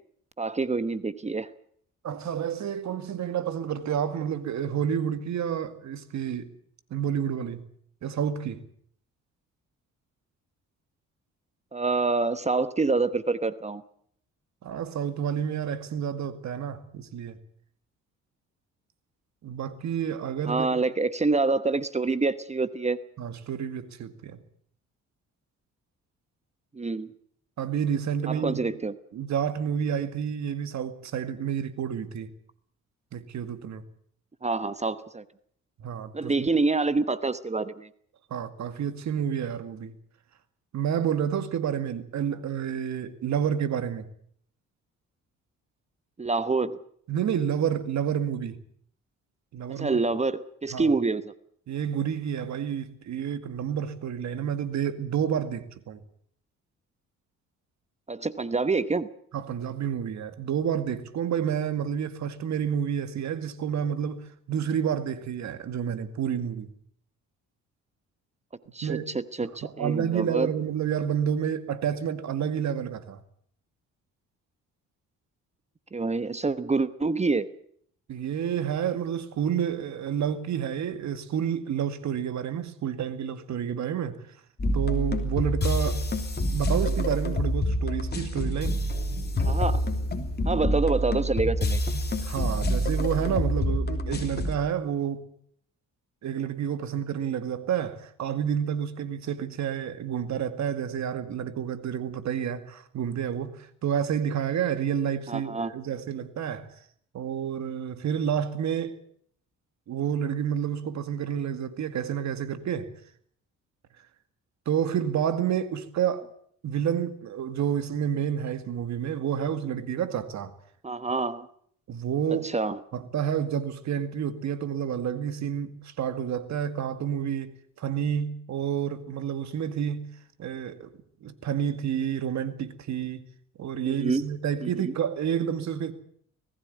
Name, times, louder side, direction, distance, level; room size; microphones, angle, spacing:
voice 1, 0.4-1.5 11.7-13.8 20.5-23.0 26.7-27.1 28.3-28.9 34.4-35.2 36.1-37.9 46.2-46.8 49.8-51.3 58.1-59.1 68.7-70.5 75.9-77.5 89.4-89.8 90.4-91.8 105.3-105.7 120.8-121.5 122.3-122.8 133.8-134.2 134.6-134.9, right 3 dB, 20° right, 1.1 m, -27 dB
voice 2, 2.0-6.5 6.9-7.6 8.0-8.6 14.6-17.4 19.4-20.8 23.2-24.4 27.6-28.6 29.1-32.3 33.1-33.8 35.8-36.3 38.3-39.9 40.7-44.1 47.1-48.5 49.5-50.0 50.7-50.9 51.7-56.0 59.3-64.2 64.5-66.7 68.8-69.0 69.6-73.2 78.1-84.2 84.7-86.0 86.5-88.8 92.2-95.2 96.2-106.7 107.1-109.0 109.9-112.9 114.7-116.2 116.6-120.5 121.9-122.5 122.9-127.5 127.8-130.1 130.4-130.9 131.2-133.2 133.6-135.9, right 8 dB, 65° right, 2.2 m, -29 dB
sound 1, 84.6-94.6, equal, 35° left, 3.3 m, -27 dB
19.5 x 15.0 x 9.5 m
cardioid pair, 90°, 30 cm